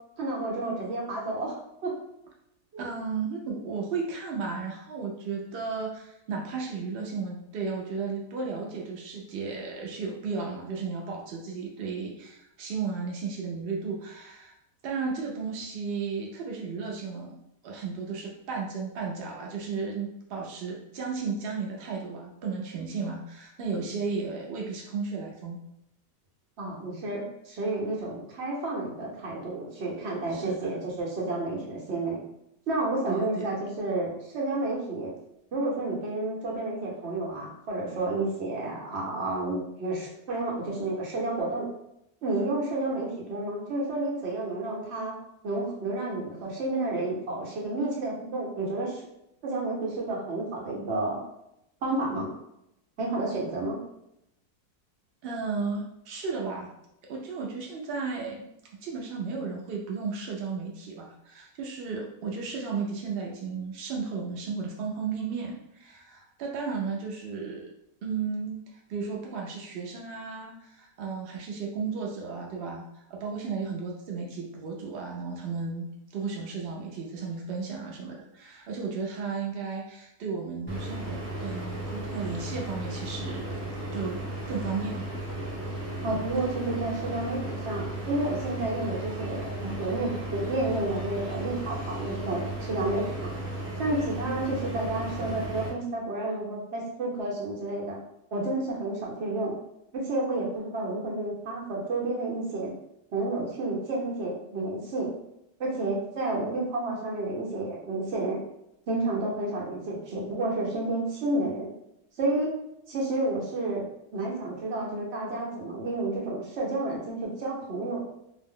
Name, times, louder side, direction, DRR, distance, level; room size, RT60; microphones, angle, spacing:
voice 1, 0.2-1.5 1.8-2.0 2.7-2.8 26.6-32.2 32.7-35.1 35.5-41.7 42.2-45.1 45.4-49.0 49.4-51.2 51.8-52.3 53.0-53.8 86.0-93.3 93.8-98.0 98.3-99.5 99.9-102.7 103.1-105.1 105.6-108.4 108.9-111.7 112.2-112.6 112.9-113.8 114.1-118.0, right 2 dB, 50° right, -2 dB, 0.9 m, -30 dB
voice 2, 2.8-14.5 14.8-17.4 17.6-25.6 30.3-30.7 33.1-33.5 55.2-56.7 57.0-58.4 58.8-67.7 68.0-75.9 76.1-83.6 83.9-84.2 84.5-85.1, right 5 dB, 85° right, -1 dB, 0.5 m, -34 dB
sound 1, 80.7-95.7, right 1 dB, 15° right, 0.5 m, -35 dB
2.7 x 2.0 x 3.6 m, 0.82 s
omnidirectional pair, 1.6 m